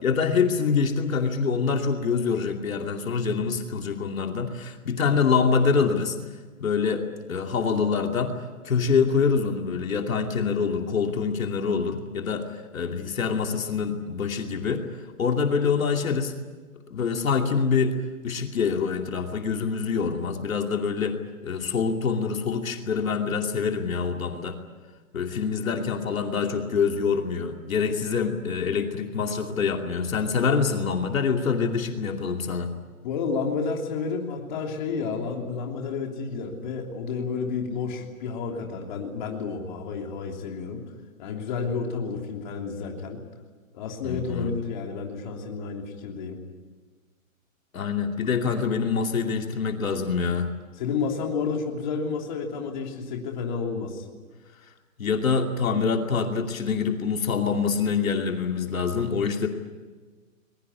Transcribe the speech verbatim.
Ya da hepsini geçtim kanka çünkü onlar çok göz yoracak bir yerden sonra, canımı sıkılacak onlardan. Bir tane lambader alırız böyle e, havalılardan. Köşeye koyarız onu, böyle yatağın kenarı olur, koltuğun kenarı olur ya da e, bilgisayar masasının başı gibi. Orada böyle onu açarız. Böyle sakin bir ışık yayar o etrafa, gözümüzü yormaz. Biraz da böyle e, soluk tonları, soluk ışıkları ben biraz severim ya odamda. Böyle film izlerken falan daha çok göz yormuyor. Gereksiz e, elektrik masrafı da yapmıyor. Sen sever misin lambader yoksa led ışık mı yapalım sana? Bu arada lambader severim. Hatta şey ya, lam- lambader evet iyi gider ve odaya böyle bir loş bir hava katar. Ben ben de o havayı havayı seviyorum. Yani güzel bir ortam olur film falan izlerken. Hı Aslında evet hı. olabilir yani. Ben de şu an seninle aynı fikirdeyim. Aynen. Bir de kanka benim masayı değiştirmek lazım ya. Senin masan bu arada çok güzel bir masa, evet, ama değiştirsek de fena olmaz. Ya da tamirat tadilat işine girip bunun sallanmasını engellememiz lazım. O işte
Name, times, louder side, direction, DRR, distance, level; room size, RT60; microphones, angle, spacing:
voice 1, 0.0-6.2 6.6-8.4 8.6-14.8 15.2-16.3 16.9-17.9 18.2-24.6 25.1-32.7 44.0-44.5 47.7-50.5 55.0-59.5, left 5 dB, 75° left, 4 dB, 2.7 m, -25 dB
voice 2, 33.0-40.8 41.2-43.2 43.7-46.4 50.8-54.1, left 5 dB, 35° left, 1 dB, 3.2 m, -31 dB
21.5 x 21.5 x 9.5 m, 1.4 s
hypercardioid pair, 165°, 41 cm